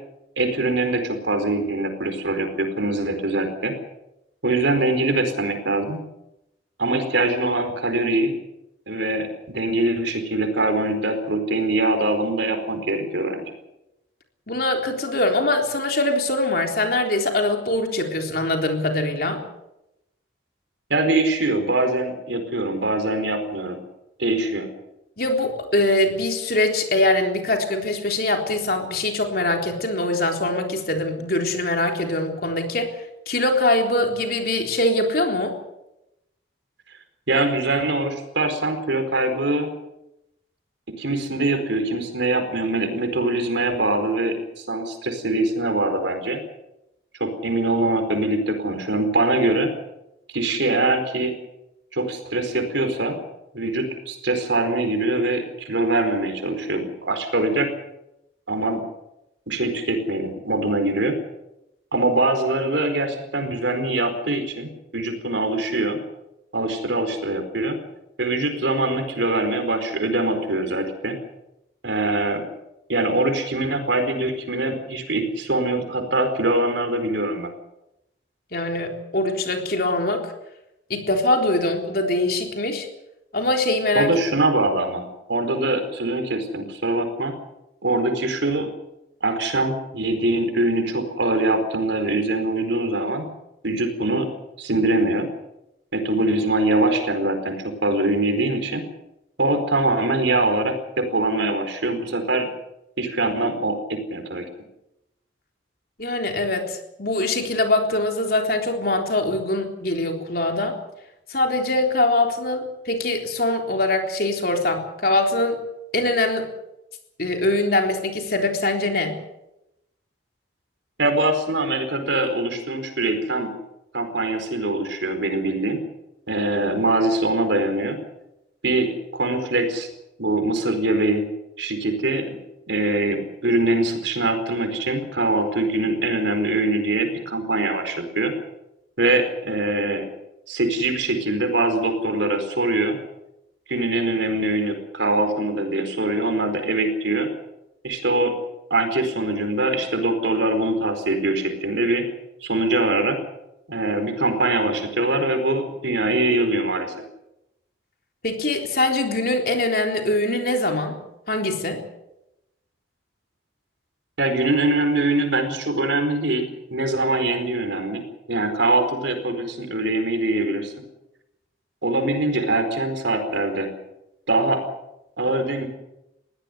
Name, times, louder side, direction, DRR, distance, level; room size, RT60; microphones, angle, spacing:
voice 1, 0.4-3.7 4.4-6.0 6.8-8.3 8.9-13.5 20.9-23.8 24.2-24.7 37.3-39.7 41.0-46.4 47.2-49.7 50.3-51.4 51.9-53.2 53.5-57.7 58.5-58.8 59.5-61.1 61.9-66.0 66.5-67.8 68.2-71.2 71.8-72.4 72.9-77.5 83.9-87.3 87.8-88.7 89.2-93.2 93.6-94.3 94.6-95.3 95.9-98.8 99.4-102.5 103.0-104.4 121.0-123.5 123.9-125.8 126.3-128.0 128.6-129.9 130.2-131.2 131.6-132.4 132.7-138.3 139.0-140.1 140.5-143.0 143.7-147.3 147.8-148.3 148.7-152.0 152.4-153.2 153.7-156.9 164.2-168.0 168.3-170.7 171.8-173.7 174.3-174.6 175.2-175.7, right 2 dB, 85° right, 7 dB, 4.5 m, -23 dB
voice 2, 14.5-19.4 25.2-32.9 33.3-35.6 78.5-80.3 80.9-82.9 83.3-84.1 106.0-110.8 111.3-115.6 115.9-116.5 117.2-119.2 158.2-161.0 161.3-161.8, left 2 dB, 55° left, 3 dB, 3.7 m, -22 dB
22.0 x 17.0 x 8.1 m, 0.88 s
head